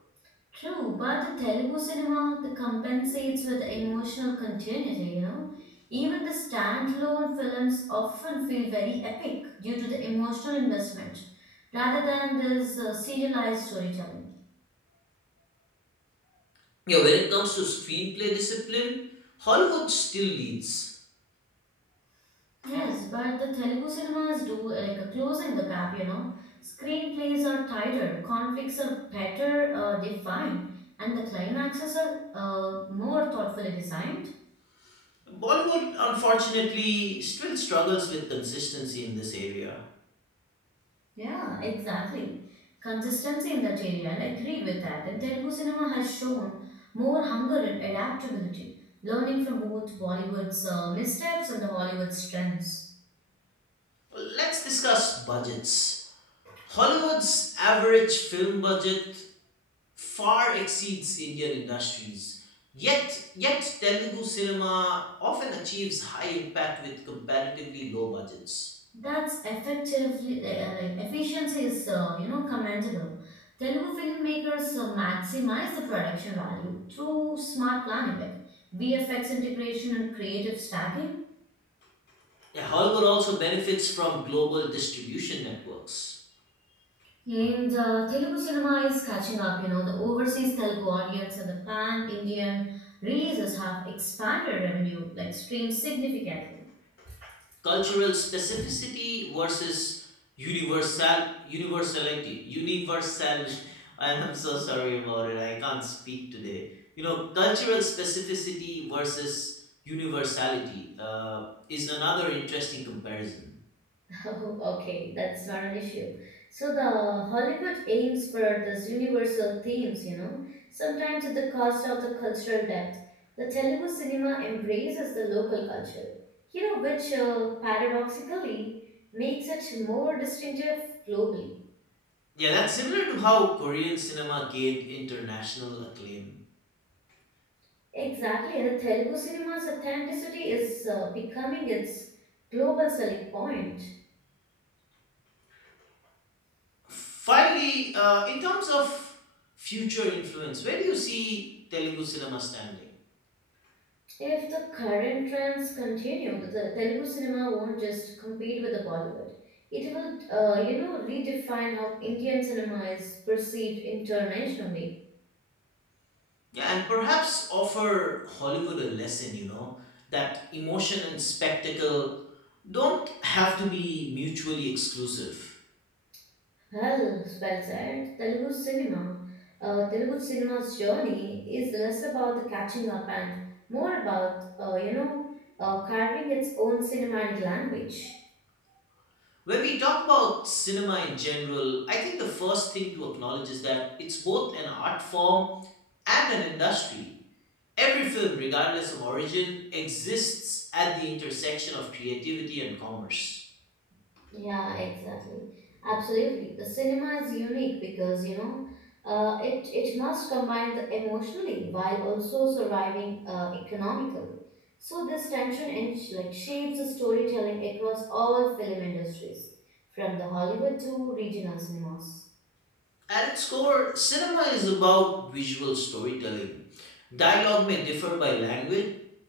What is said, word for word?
True, but the Telugu cinema that compensates with emotional continuity, you know. Even the standalone films often feel very epic due to the emotional investment rather than this uh, serialized storytelling. Yeah, when it comes to screenplay discipline, Hollywood still leads. Yes, but the Telugu cinemas do uh, like uh, closing the gap, you know. Screenplays are tighter, conflicts are better uh, defined, and the climaxes are uh, more thoughtfully designed. Bollywood, unfortunately, still struggles with consistency in this area. Yeah, exactly. Consistency in that area, and I agree with that. And Telugu cinema has shown more hunger and adaptability, learning from both Bollywood's uh, missteps and the Hollywood's strengths. Well, let's discuss budgets. Hollywood's average film budget far exceeds Indian industries. Yet, yet Telugu cinema often achieves high impact with comparatively low budgets. That's effectively uh, like efficiency is uh, you know commendable. Telugu filmmakers uh, maximize the production value through smart planning, like V F X integration and creative stacking. Yeah, Hollywood also benefits from global distribution networks. And uh, Telugu cinema is catching up. You know, the overseas Telugu audience and the pan-Indian releases have expanded revenue, like streams significantly. Cultural specificity versus universal universality universal I'm so sorry about it, I can't speak today. You know, cultural specificity versus universality uh, is another interesting comparison. Oh, okay, that's not an issue. So the Hollywood aims for this universal themes, you know, sometimes at the cost of the cultural depth. The Telugu cinema embraces the local culture, you know, which uh, paradoxically makes it more distinctive globally. Yeah, that's similar to how Korean cinema gained international acclaim. Exactly, and the Telugu cinema's authenticity is uh, becoming its global selling point. Finally, uh, in terms of future influence, where do you see Telugu cinema standing? If the current trends continue, the Telugu cinema won't just compete with the Bollywood. It will, uh, you know, redefine how Indian cinema is perceived internationally. Yeah, and perhaps offer Hollywood a lesson, you know, that emotion and spectacle don't have to be mutually exclusive. Well, well said. Telugu cinema, uh, Telugu cinema's journey is less about the catching up and more about, uh, you know, uh, carving its own cinematic language. When we talk about cinema in general, I think the first thing to acknowledge is that it's both an art form and an industry. Every film, regardless of origin, exists at the intersection of creativity and commerce. Yeah, exactly. Absolutely. The cinema is unique because, you know, uh, it, it must combine the emotionally while also surviving uh, economically. So this tension in, like shapes the storytelling across all film industries, from the Hollywood to regional cinemas. At its core, cinema is about visual storytelling. Dialogue may differ by language,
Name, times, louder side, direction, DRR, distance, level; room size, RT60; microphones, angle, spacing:
voice 1, 0.5-14.3 22.6-34.3 41.2-42.5 42.8-48.7 49.0-52.8 56.4-56.7 68.9-78.3 78.7-81.2 87.3-96.6 97.2-97.3 98.5-98.7 114.1-123.0 123.4-126.1 126.5-128.8 129.1-131.5 137.9-142.0 142.5-143.9 154.2-159.3 159.7-164.9 176.7-185.3 185.6-188.2 204.3-205.5 205.8-208.7 209.0-214.4 214.8-219.5 219.9-222.2, right 1 dB, 50° right, -8 dB, 0.7 m, -30 dB
voice 2, 16.9-19.0 19.4-20.9 35.3-39.8 54.1-55.9 56.7-59.2 60.0-62.3 62.7-68.7 82.5-86.1 97.6-99.9 100.4-106.6 107.0-109.5 109.9-111.4 111.7-113.5 132.4-136.3 146.9-149.1 149.6-151.4 151.7-152.8 166.5-169.7 170.1-172.1 172.6-175.5 189.5-195.4 196.1-197.1 197.8-203.4 223.1-228.9, left 2 dB, 55° left, -1 dB, 0.7 m, -28 dB
3.1 x 2.1 x 2.3 m, 0.71 s
head